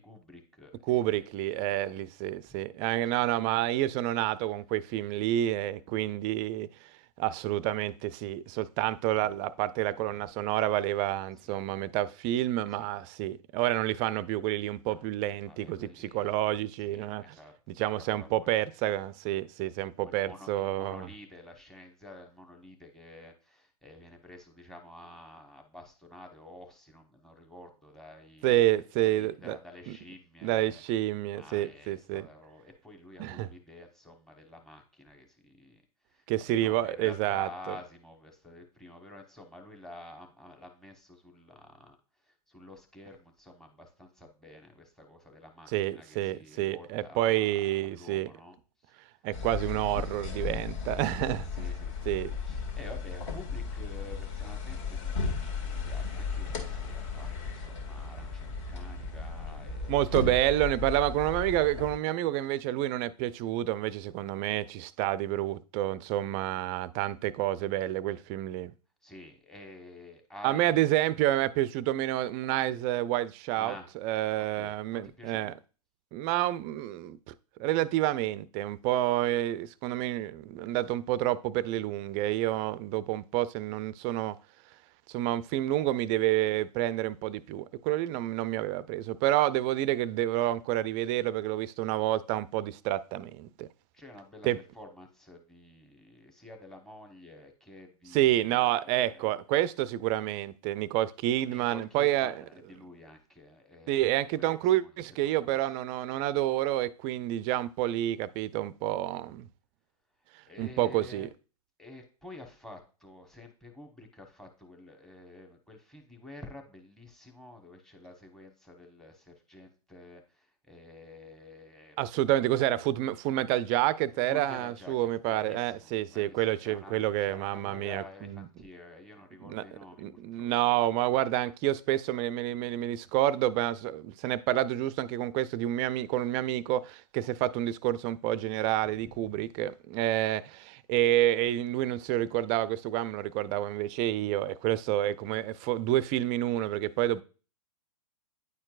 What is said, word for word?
Kubrick. Kubrick lì, eh, lì sì, sì. Eh, no, no, ma io sono nato con quei film lì e quindi assolutamente sì, soltanto la, la parte della colonna sonora valeva insomma metà film, ma sì, ora non li fanno più quelli lì un po' più lenti, così psicologici, Sì, no? esatto, Diciamo si è un po' esatto. persa, sì, sì, si è un po' Quel, mono- quel perso. monolite, la scena iniziale del monolite che eh, viene preso, diciamo, a, a bastonate o ossi, non, non ricordo, dai, Sì, dai- sì, da- da- dalle dalle scimmie, scimmie, ma sì, è sì, sì. stata proprio... E poi lui ha avuto l'idea, insomma, della macchina che si, Che che si si rivolge, in realtà esatto. Asimov è stato il primo, però insomma lui l'ha ha- l'ha messo sulla- sullo schermo, insomma, abbastanza bene questa cosa della Sì, macchina che sì, si sì, e rivolta poi sì, all'uomo, no? è quasi un horror diventa. Sì, sì, sì. Sì, E vabbè, a Kubrick eh, personalmente mi, mi piace anche i film che ha fatto, insomma, Arancia Meccanica molto e... bello, ne parlava con una mia amica, con un mio amico che invece a lui non è piaciuto, invece secondo me ci sta di brutto, insomma, tante cose belle quel film lì. Sì, e A me, ad Eyes... esempio, mi è piaciuto meno un Eyes Wide Shut, Ah, ok, eh, non ti è me- piaciuto? eh, ma mm, relativamente, un po', eh, secondo me è andato un po' troppo per le lunghe. Io dopo un po', se non sono, insomma, un film lungo mi deve prendere un po' di più e quello lì non, non mi aveva preso, però devo dire che dovrò ancora rivederlo perché l'ho visto una volta un po' distrattamente. C'è una bella Te performance di- sia della moglie che Sì, no, di, ecco, questo sicuramente, Nicole di Nicole Kidman, poi Kidman e di eh, lui anche, sì, e è anche Tom bravissimo anche Cruise che lui. io però non, ho- non adoro e quindi già un po' lì, capito, un po', un po' così. E, e poi ha fatto, sempre Kubrick ha fatto quel, eh, quel film di guerra bellissimo dove c'è la sequenza del sergente eh, Assolutamente, cos'era? Full, Full Metal Jacket Full Metal era suo, mi Jacket, pare. Eh, bravissimo, sì, sì, quello, bravissimo, c'è c'è una, quello che, c'è una mamma mia. memoria elefantiaca, io non ricordo i N- nomi No, purtroppo. ma guarda, anch'io spesso me, li me li- me li- me li scordo, ma so- se ne è parlato giusto anche con questo di un mio ami- con un mio amico che si è fatto un discorso un po' generale di Kubrick, eh, e, e lui non se lo ricordava questo qua, me lo ricordavo invece io, e questo è come è fo- due film in uno, perché poi dopo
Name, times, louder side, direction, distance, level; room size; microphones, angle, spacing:
voice 1, 0.0-1.3 11.4-11.6 12.7-12.9 14.9-15.0 15.5-16.3 16.8-17.5 18.1-18.5 20.0-28.6 29.0-30.8 31.3-35.8 36.1-42.0 42.3-47.5 47.8-48.6 48.8-49.0 49.9-50.0 51.1-60.4 69.0-70.8 73.5-73.9 74.3-75.5 93.9-94.5 94.7-99.4 101.5-104.9 105.2-105.6 110.5-111.3 111.8-122.0 124.2-130.5 139.0-139.4, left 2 dB, ahead, 1.1 m, -50 dB
voice 2, 0.9-6.7 7.2-17.4 17.8-21.1 28.4-29.6 29.9-30.0 30.4-32.3 33.2-33.5 36.3-37.7 45.7-48.3 49.2-51.5 52.1-52.3 59.9-68.7 70.4-73.7 74.0-75.5 76.1-77.3 77.6-84.4 85.1-93.7 94.4-94.6 98.1-102.3 103.9-109.5 110.6-111.3 122.0-128.5 129.4-129.6 130.0-147.2, right 14 dB, 30° right, 0.4 m, -29 dB
sound 1, 49.3-61.9, left 4 dB, 55° left, 1.7 m, -35 dB
9.5 x 4.4 x 2.4 m
hypercardioid pair, 120°, 19 cm